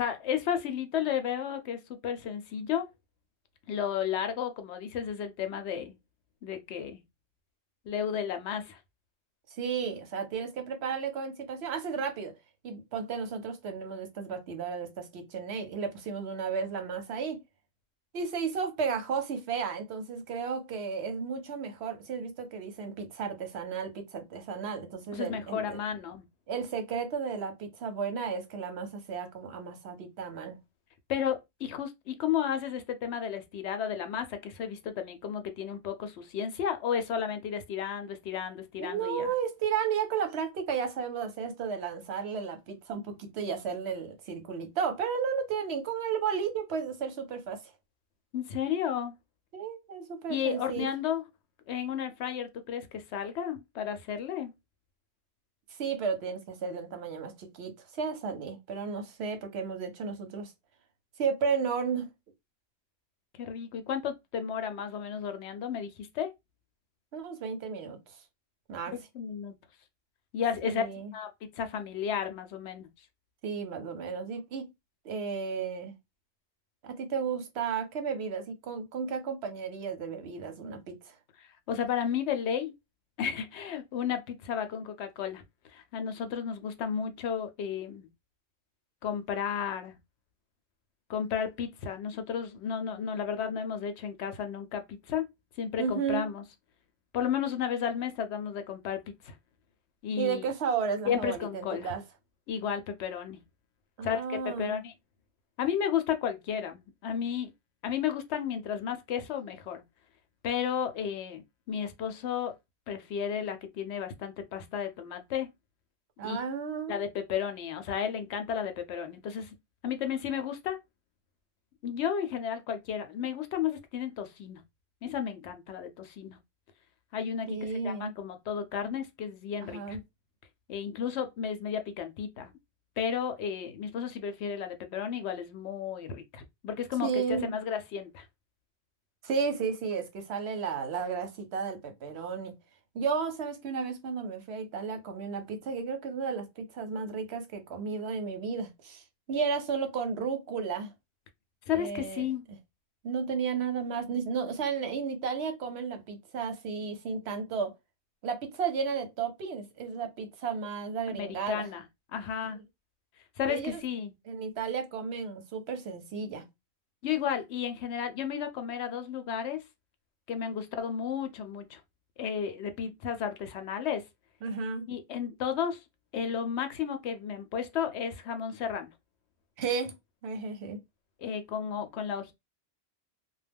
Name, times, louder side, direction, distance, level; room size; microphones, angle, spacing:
voice 1, 0.0-2.9 3.7-6.0 6.4-7.0 7.9-8.8 25.1-26.3 31.1-39.3 48.3-49.1 50.3-51.2 51.7-54.5 63.4-66.3 68.9-69.5 70.3-70.8 71.1-71.3 71.5-72.9 81.7-82.7 83.2-85.4 85.7-88.1 89.0-90.0 91.1-95.3 95.6-96.4 97.1-99.3 100.0-100.5 101.1-101.9 102.5-103.4 104.0-104.9 105.6-107.5 107.8-109.8 110.4-112.5 112.9-115.5 116.2-116.4 116.9-119.5 119.8-120.8 121.8-124.6 125.0-126.4 127.1-127.6 127.8-130.0 130.7-132.5 133.0-138.3 151.7-152.5 161.2-161.8 162.1-162.6 163.4-164.1 167.0-169.6 170.3-171.8 172.2-174.0 174.9-175.8 176.1-178.9 181.2-182.3, left 8 dB, 85° left, 0.9 m, -33 dB
voice 2, 9.6-12.3 12.6-17.4 18.1-25.8 26.5-30.6 38.8-47.6 49.5-50.9 55.7-60.5 61.2-62.1 67.1-68.0 68.7-68.9 70.6-71.1 73.4-74.7 75.0-75.9 76.8-81.1 95.8-96.3 100.2-102.0 104.0-104.8 116.2-117.0 127.5-128.1 129.6-130.0 137.0-137.5 139.2-142.6 142.9-149.0 149.3-150.9 151.7-152.2 153.0-157.7 158.2-161.7 163.5-163.8 164.3-166.4 174.4-174.9 179.6-179.9 180.2-180.8, right 6 dB, 75° right, 0.9 m, -33 dB
2.2 x 2.1 x 3.3 m
omnidirectional pair, 1.1 m